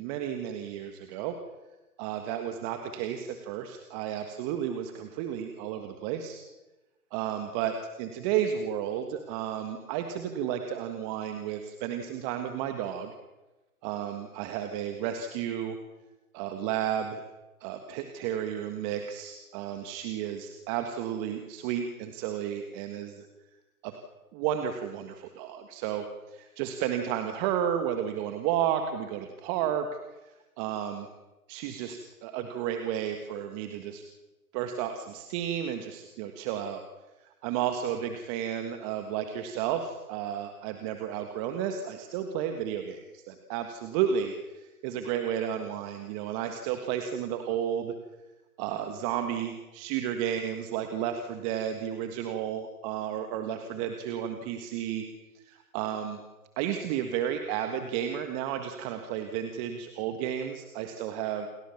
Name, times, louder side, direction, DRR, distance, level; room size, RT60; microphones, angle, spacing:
voice 1, 0.0-1.4 2.0-6.4 7.1-13.1 13.8-15.8 16.3-17.2 17.6-23.3 23.8-24.0 24.3-29.9 30.2-31.1 31.5-34.0 34.5-36.8 37.2-47.9 48.6-55.1 55.3-56.2 56.6-61.5, right 9 dB, 25° right, 6 dB, 1.7 m, -32 dB
29.0 x 19.5 x 7.3 m, 1.1 s
hypercardioid pair, 140°, 45 cm